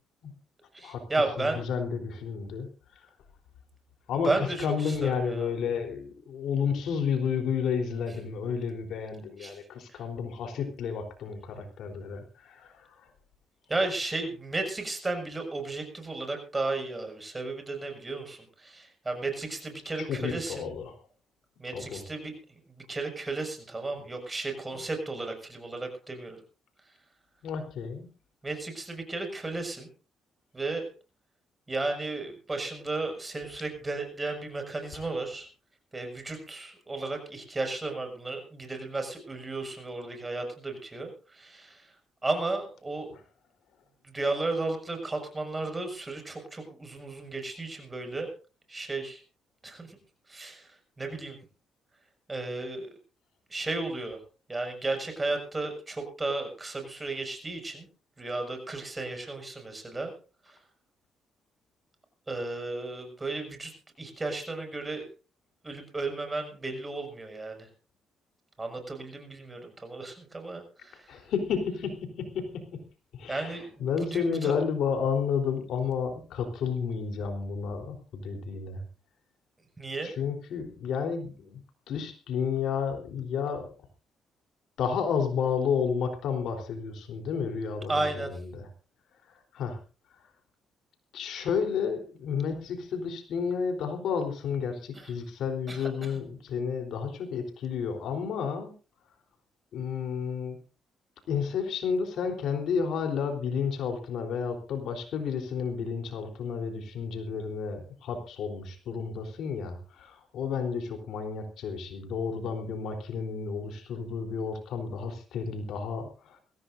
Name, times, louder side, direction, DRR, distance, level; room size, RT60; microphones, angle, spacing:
voice 1, 0.7-1.6 4.2-5.5 9.4-9.6 9.9-10.0 13.7-20.7 21.6-26.4 28.4-29.9 30.5-30.8 31.7-35.5 35.9-41.9 42.2-43.1 44.0-48.3 48.7-49.2 49.6-50.0 50.3-51.4 52.3-52.9 53.5-54.2 54.5-57.9 58.2-60.1 60.5-60.6 62.3-65.0 65.6-67.7 68.6-71.2 73.3-74.5 79.8-80.1 87.9-88.3 94.9-95.1 95.7-96.1, right 2 dB, 20° right, 5 dB, 6.1 m, -34 dB
voice 2, 1.4-2.7 4.1-13.1 20.0-21.0 21.7-22.0 24.7-24.9 27.4-28.1 34.9-35.1 71.1-72.8 73.1-78.8 80.0-81.6 81.9-83.7 84.8-88.7 89.5-89.8 91.1-98.7 99.7-100.6 101.3-116.4, left 6 dB, 75° left, 5 dB, 3.8 m, -31 dB
23.0 x 16.0 x 2.7 m, 0.34 s
cardioid pair, 90°, 0 cm